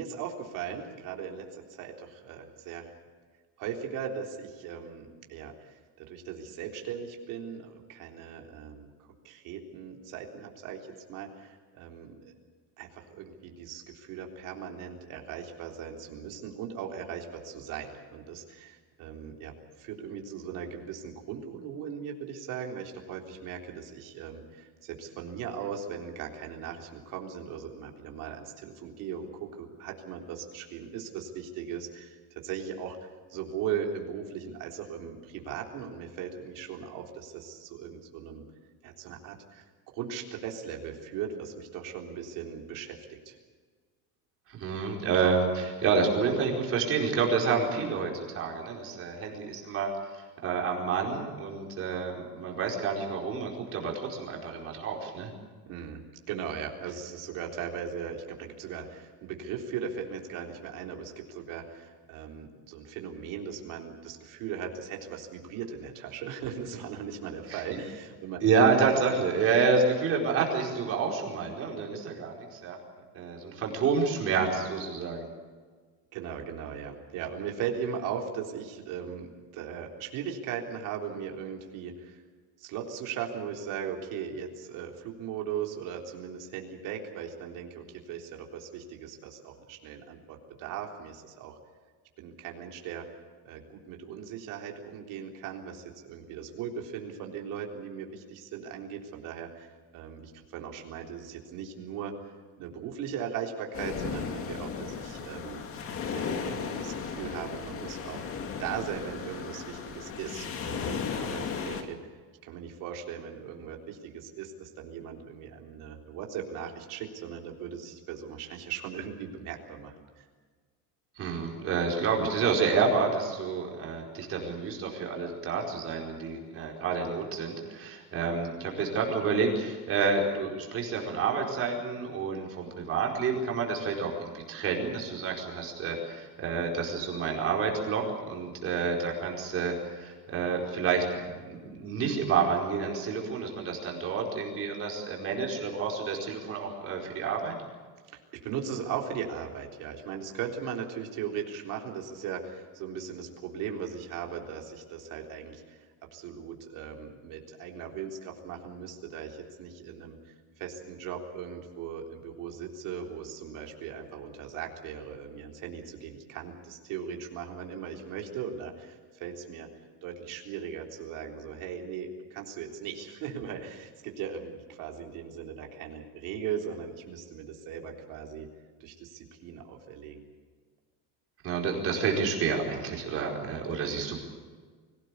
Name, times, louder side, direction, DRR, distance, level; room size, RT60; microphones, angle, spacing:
voice 1, 0.0-2.9 3.6-8.9 9.2-12.3 12.8-38.4 38.8-39.6 39.9-43.4 55.7-68.4 68.9-69.0 76.1-82.2 82.6-91.6 92.2-93.1 93.4-99.7 99.9-102.3 102.6-105.6 106.1-108.2 108.6-112.0 112.4-120.3 148.1-169.7 170.0-178.5 178.8-180.2, right 8 dB, 60° right, 1 dB, 3.8 m, -38 dB
voice 2, 44.5-49.9 50.4-55.3 67.5-67.8 68.4-72.8 73.1-75.3 121.2-147.6 181.4-184.2, right 5 dB, 35° right, 0 dB, 4.8 m, -29 dB
sound 1, 103.7-111.8, left 6 dB, 35° left, 2.2 m, -35 dB
24.5 x 18.0 x 8.4 m, 1.5 s
cardioid pair, 175°, 37 cm